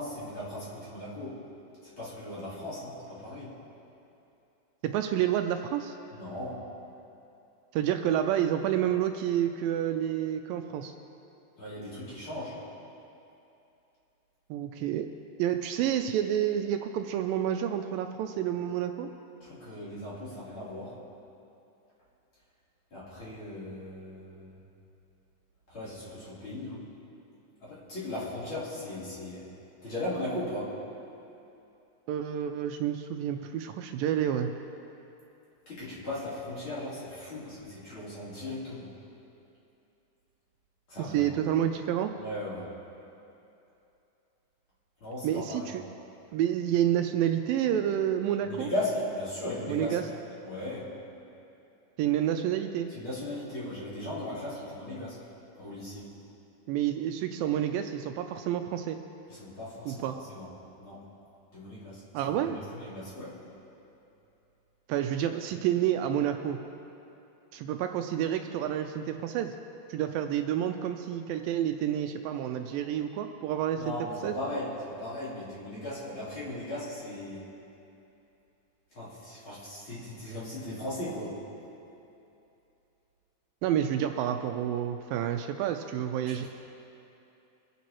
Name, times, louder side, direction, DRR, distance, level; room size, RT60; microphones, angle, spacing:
voice 1, 0.0-1.4 1.8-3.5 6.1-6.6 11.6-12.6 19.4-21.0 22.9-24.6 25.7-26.8 27.6-29.5 29.8-30.8 35.7-38.9 40.9-41.4 42.2-42.7 45.0-45.7 48.4-50.0 50.4-50.9 52.9-55.2 55.6-56.1 59.3-60.5 60.8-61.0 61.5-62.4 62.7-63.4 73.8-77.5 78.9-81.4 86.2-86.5, left 1 dB, 35° left, -10 dB, 4.0 m, -37 dB
voice 2, 4.8-6.0 7.7-10.9 14.5-15.1 15.4-19.1 32.1-34.5 41.0-42.1 45.2-45.6 46.3-48.7 49.7-50.0 52.0-52.9 56.7-59.0 59.9-60.2 62.1-62.6 64.9-66.6 67.5-69.5 69.9-73.9 74.2-74.4 83.6-86.5, right 10 dB, 85° right, 6 dB, 2.1 m, -29 dB
24.0 x 10.0 x 3.1 m, 2.8 s
omnidirectional pair, 4.4 m